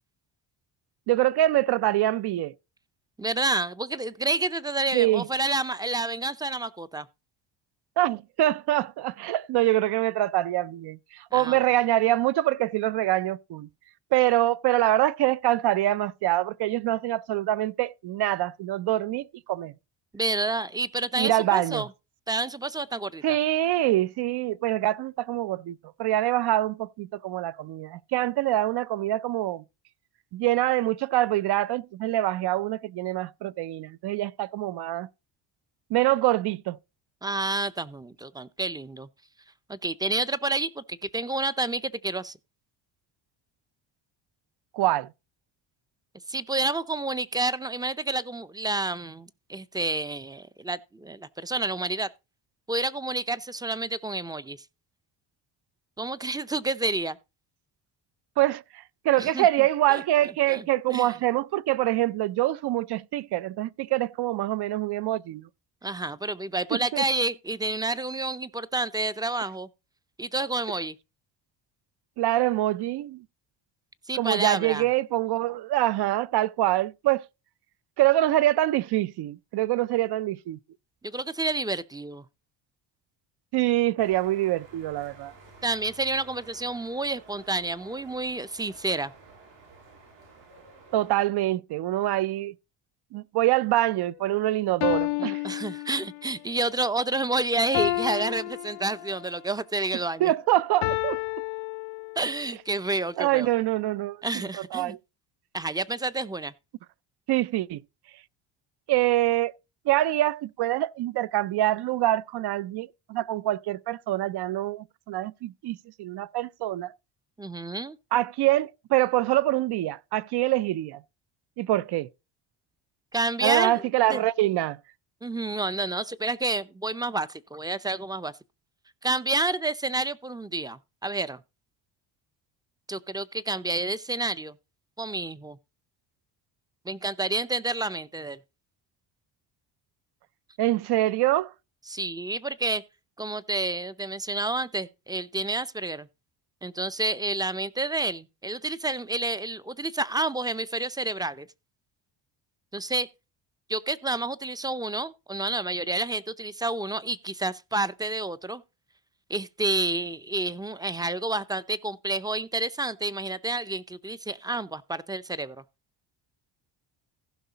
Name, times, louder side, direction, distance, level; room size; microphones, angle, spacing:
voice 1, 1.1-2.5 4.9-5.3 8.0-13.7 14.1-19.7 21.2-21.8 23.2-29.6 30.3-35.1 35.9-36.8 44.7-45.1 58.4-65.5 66.9-67.0 72.2-73.2 74.1-77.2 78.0-80.6 83.5-85.3 90.9-92.5 93.1-95.4 100.2-101.2 103.2-104.4 104.7-105.0 107.3-107.8 108.9-109.5 109.9-116.9 118.1-121.0 121.6-122.1 123.4-124.8 140.6-141.5, right 15 dB, 60° right, 0.6 m, -25 dB
voice 2, 3.2-7.1 11.3-11.6 20.1-21.9 22.3-23.2 37.2-39.1 39.7-42.4 46.3-52.1 52.7-54.6 56.0-57.2 59.2-59.5 59.9-60.0 60.5-61.1 65.8-69.7 70.2-70.9 74.1-74.9 81.0-82.2 85.6-89.1 95.2-100.3 102.2-103.5 104.2-105.0 105.5-106.5 117.4-118.0 123.1-123.8 124.1-124.2 125.2-128.3 129.0-131.4 132.9-134.6 135.0-135.6 136.9-138.4 141.9-142.8 143.2-146.1 146.6-151.5 152.7-153.1 153.7-158.6 159.3-165.6, right 2 dB, 10° right, 0.5 m, -29 dB
sound 1, 84.0-91.3, right 3 dB, 85° right, 7.1 m, -52 dB
sound 2, 94.0-94.2 94.8-96.4 97.7-99.4 100.8-102.4, left 21 dB, 85° left, 0.6 m, -30 dB
15.5 x 5.6 x 3.9 m
cardioid pair, 110°, 45 cm